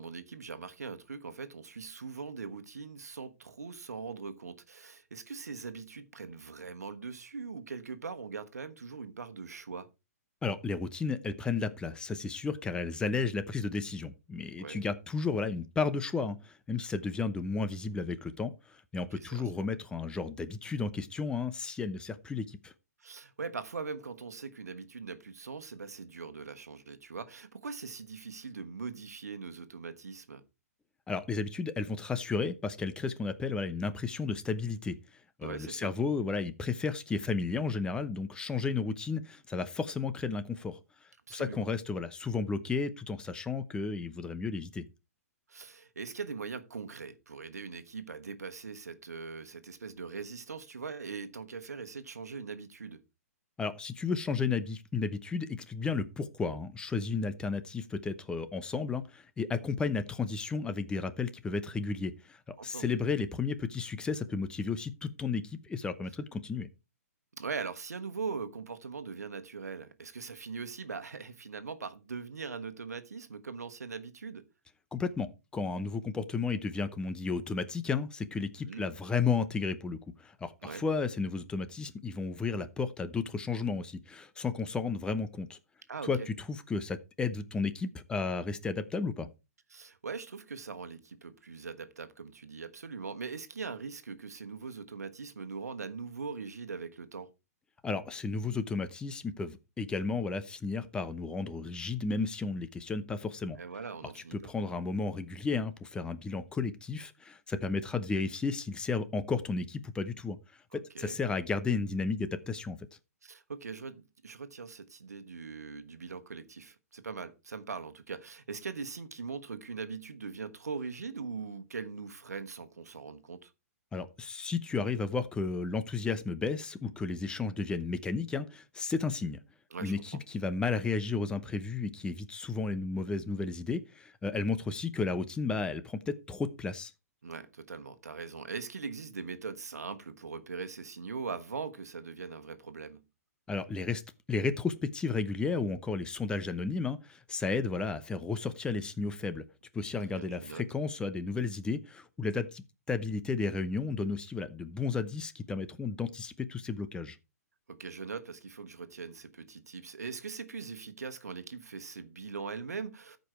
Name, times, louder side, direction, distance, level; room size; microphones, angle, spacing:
voice 1, 0.0-9.9 14.6-14.8 19.1-19.5 23.0-30.4 35.4-35.9 41.3-41.7 45.5-53.0 62.6-63.0 67.4-74.4 78.6-78.9 80.6-80.8 85.9-86.3 89.7-97.3 103.6-104.5 110.7-111.2 113.2-123.5 129.7-130.2 137.2-143.0 150.1-150.6 157.7-163.2, right 5 dB, 80° right, 1.3 m, -41 dB
voice 2, 10.4-22.7 31.1-35.0 35.4-40.8 41.3-44.9 53.6-66.7 74.9-85.6 86.0-89.3 97.8-103.6 104.3-110.4 110.7-112.8 123.9-129.4 129.8-136.9 143.5-144.0 144.3-149.4 149.7-157.2, left 4 dB, 10° left, 0.8 m, -33 dB
13.5 x 5.3 x 4.4 m
hypercardioid pair, 130°, 9 cm